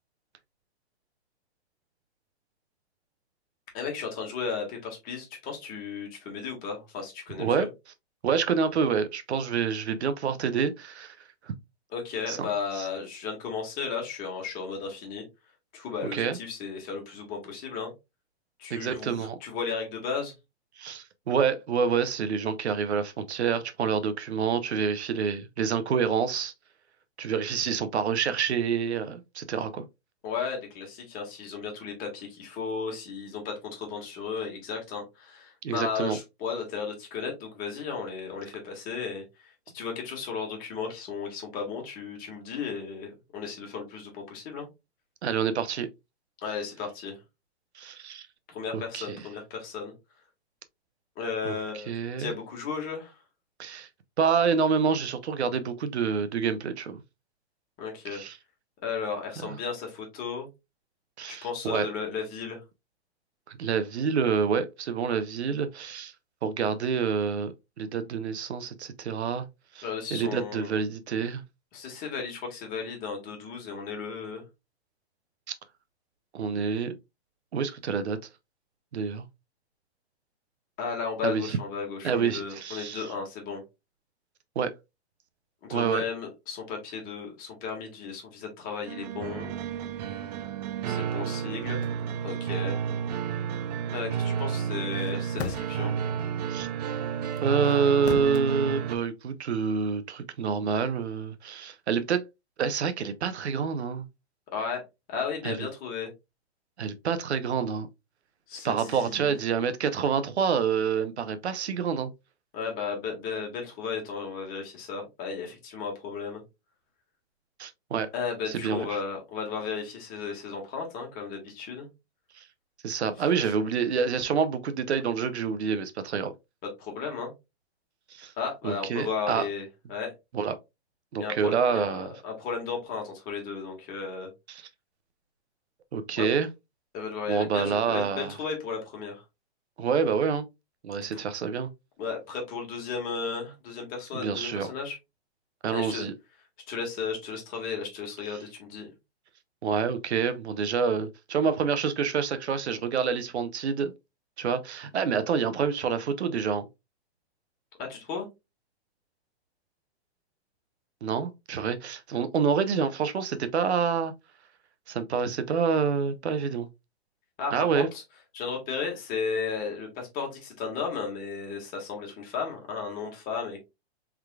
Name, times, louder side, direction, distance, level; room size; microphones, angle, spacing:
voice 1, 3.7-7.7 11.9-15.2 15.7-17.9 18.6-20.3 30.2-44.7 46.4-47.2 48.5-49.9 51.1-51.9 52.2-53.2 57.8-58.2 58.8-60.5 61.3-62.6 69.8-70.8 71.7-74.4 80.8-83.6 85.6-89.5 90.8-91.8 92.2-92.8 93.9-95.9 104.5-104.8 105.1-106.1 108.5-109.4 112.5-116.4 118.1-121.9 123.4-123.5 126.8-127.3 128.4-130.1 131.2-134.3 136.2-136.3 136.9-139.2 141.1-141.2 142.0-145.0 145.7-146.1 146.7-148.9 157.8-158.3 167.4-168.0 168.3-173.6, left 5 dB, 25° left, 1.7 m, -34 dB
voice 2, 8.2-11.5 12.3-12.5 12.8-12.9 16.1-16.4 18.7-19.4 20.8-26.5 27.2-29.9 35.6-36.2 45.2-45.9 47.7-48.3 48.7-49.2 51.4-52.3 53.6-53.9 54.2-57.0 58.1-58.4 59.4-59.6 61.2-61.9 63.5-66.1 66.4-69.5 69.7-69.8 70.1-71.4 75.5-75.6 76.3-76.9 77.5-78.2 78.9-79.3 81.2-81.6 82.0-83.1 84.6-84.7 85.7-86.0 96.5-96.7 97.4-102.2 102.6-104.1 105.4-105.6 106.8-107.9 108.6-112.1 117.6-118.1 118.5-118.9 122.3-122.5 122.8-126.3 128.1-128.3 128.6-129.5 130.3-130.5 131.1-132.1 134.5-134.7 135.9-136.5 137.3-138.3 139.8-140.5 140.8-141.7 144.1-144.7 145.6-146.1 149.6-153.9 154.4-156.7 161.0-164.1 164.9-166.7 167.5-167.9, right 6 dB, 90° right, 0.8 m, -27 dB
sound 1, 88.9-99.0, right 8 dB, 40° right, 0.5 m, -31 dB
sound 2, 91.5-92.0 94.8-95.9 97.3-98.4, left 6 dB, 85° left, 0.8 m, -37 dB
4.6 x 3.6 x 2.3 m
hypercardioid pair, 145°, 32 cm